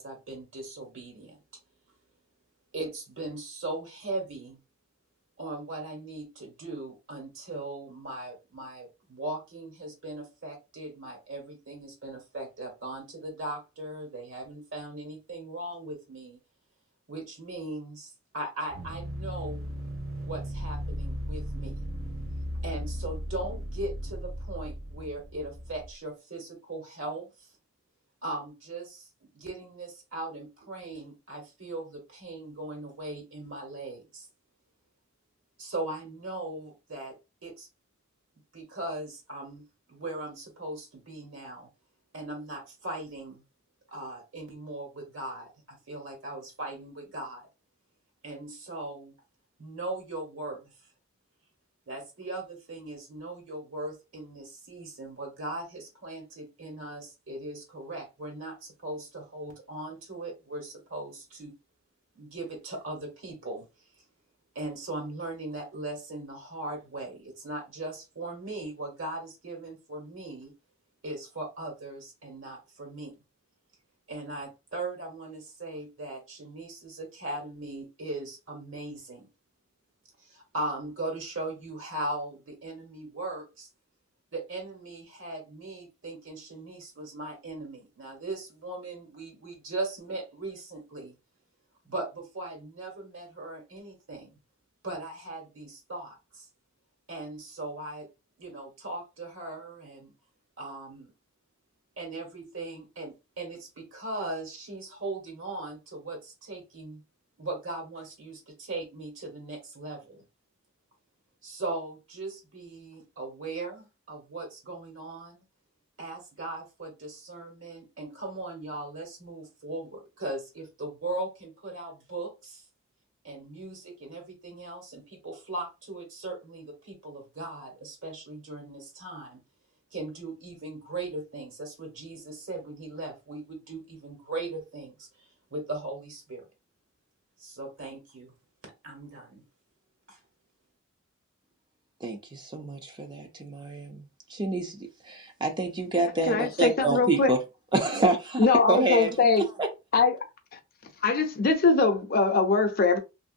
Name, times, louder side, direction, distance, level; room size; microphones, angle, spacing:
voice 1, 0.0-1.4 2.7-4.6 5.4-16.4 17.1-19.6 20.2-21.8 22.6-27.5 28.2-34.3 35.6-37.2 37.4-37.7 38.5-39.6 39.9-41.7 42.1-43.4 43.9-47.5 48.2-49.1 49.6-50.7 51.9-61.5 62.1-63.7 64.5-70.5 71.0-73.2 74.1-79.3 80.2-83.7 84.3-91.2 91.8-94.3 94.8-96.5 97.1-98.1 98.4-100.1 100.6-101.1 102.0-107.0 107.4-110.2 111.4-115.4 116.0-122.6 123.2-129.4 129.9-136.5 137.4-138.3 138.8-139.4 140.1-140.2, right 2 dB, 65° right, 1.3 m, -39 dB
sound 1, 18.7-25.9, equal, 85° right, 0.7 m, -36 dB
voice 2, 142.0-144.0 144.3-147.4 147.7-149.1 149.6-149.7, right 2 dB, 20° right, 0.5 m, -27 dB
voice 3, 146.3-147.3 148.4-149.4 149.9-150.2 151.0-153.0, left 4 dB, 45° left, 0.6 m, -22 dB
2.9 x 2.6 x 2.5 m
head